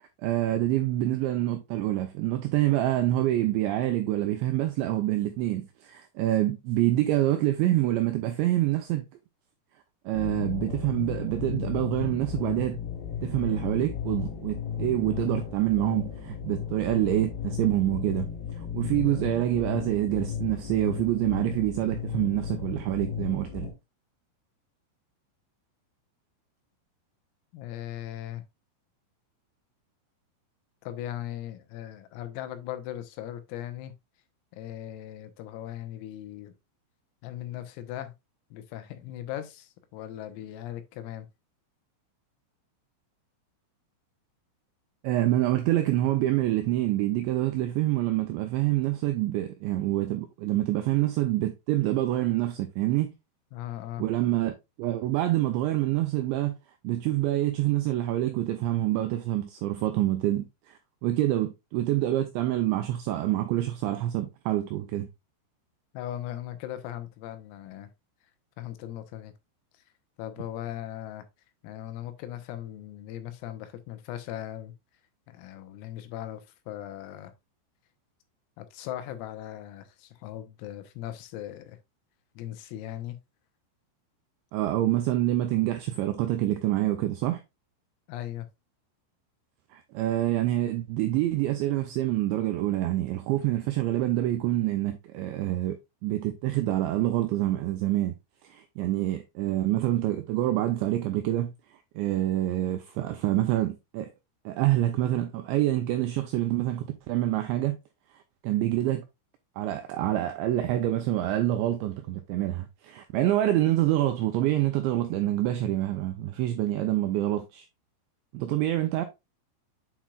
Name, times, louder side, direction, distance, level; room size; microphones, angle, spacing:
voice 1, 0.0-9.1 10.1-12.8 13.2-23.7 45.0-53.1 54.0-54.5 54.8-56.6 56.8-65.1 84.5-87.4 89.7-95.8 96.0-98.1 98.4-101.5 102.0-104.1 104.5-107.8 108.4-109.0 109.6-117.7 118.3-119.0, right 14 dB, 85° right, 2.6 m, -26 dB
sound 1, 10.1-23.7, left 8 dB, 65° left, 3.0 m, -34 dB
voice 2, 27.5-28.4 30.8-33.9 34.5-36.5 37.2-38.1 38.5-41.3 53.5-54.0 65.9-67.9 68.6-69.3 69.7-69.8 70.2-71.3 71.6-74.7 75.3-77.3 78.6-81.8 82.4-83.2 88.1-88.5, left 12 dB, 85° left, 3.6 m, -38 dB
8.4 x 5.9 x 2.3 m
omnidirectional pair, 5.9 m